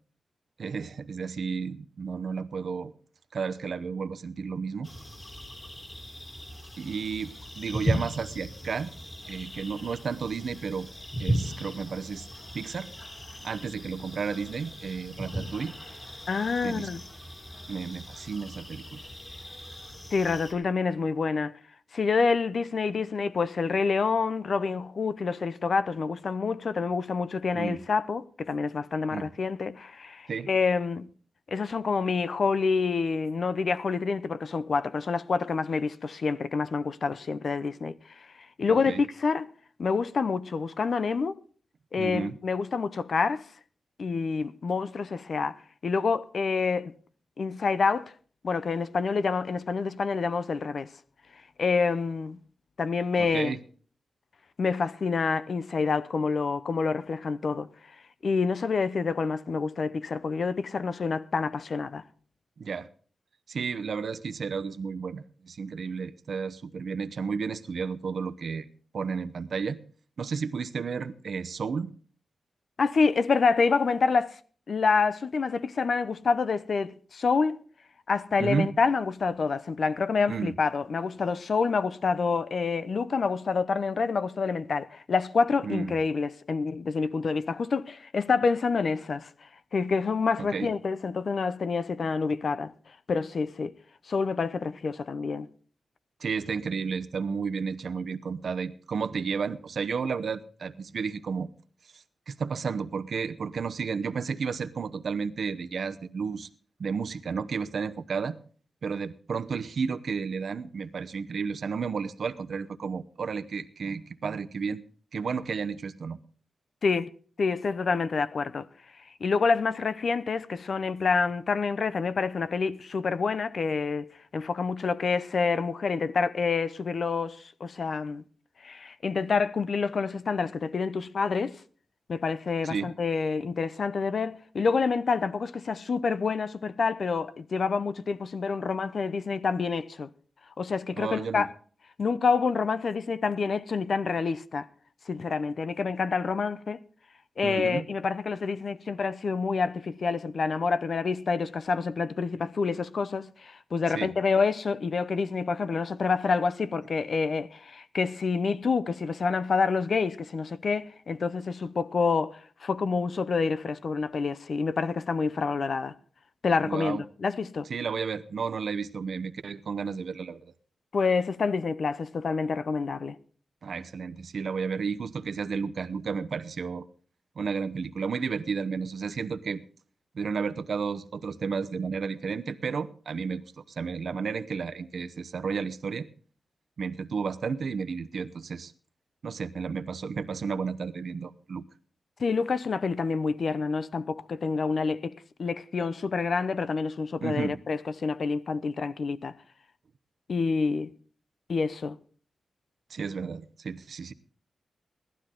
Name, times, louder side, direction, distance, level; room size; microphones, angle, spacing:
voice 1, 0.6-2.9 3.3-4.9 6.8-8.9 9.3-10.9 11.2-12.3 12.5-12.9 13.4-15.7 16.6-16.9 17.7-19.0 27.5-27.8 29.1-29.3 30.3-30.5 38.7-39.0 42.0-42.4 53.2-53.6 62.6-62.9 63.5-68.7 68.9-69.8 70.2-71.9 78.4-78.7 80.3-80.5 85.6-85.9 90.4-90.7 96.2-101.5 101.9-106.5 106.8-108.4 108.8-114.8 115.1-116.2 132.6-132.9 141.0-141.4 147.4-147.8 153.9-154.1 166.6-167.0 167.7-170.4 173.6-176.9 177.4-179.6 180.1-186.1 186.8-188.7 189.2-191.6 197.2-197.6 202.9-204.1, right 5 dB, 65° right, 0.9 m, -32 dB
sound 1, 4.8-20.5, equal, 25° left, 3.5 m, -37 dB
voice 2, 16.3-17.0 20.1-21.5 21.9-31.1 31.5-38.3 38.6-39.5 39.8-41.4 41.9-43.5 44.0-46.9 47.4-48.1 48.4-50.9 51.6-52.4 52.8-53.6 54.6-57.7 58.2-62.0 72.8-74.4 74.7-77.6 78.1-92.7 93.1-93.7 94.1-95.5 116.8-117.1 117.4-118.7 119.2-128.2 128.6-131.6 132.1-140.1 140.6-141.5 142.0-144.7 145.1-146.8 147.4-165.9 166.4-167.7 170.9-173.2 192.2-195.1 195.4-199.3 200.3-200.9 201.5-202.0, left 5 dB, 55° left, 0.7 m, -27 dB
17.5 x 12.0 x 3.8 m
wide cardioid pair, 140°, 0 cm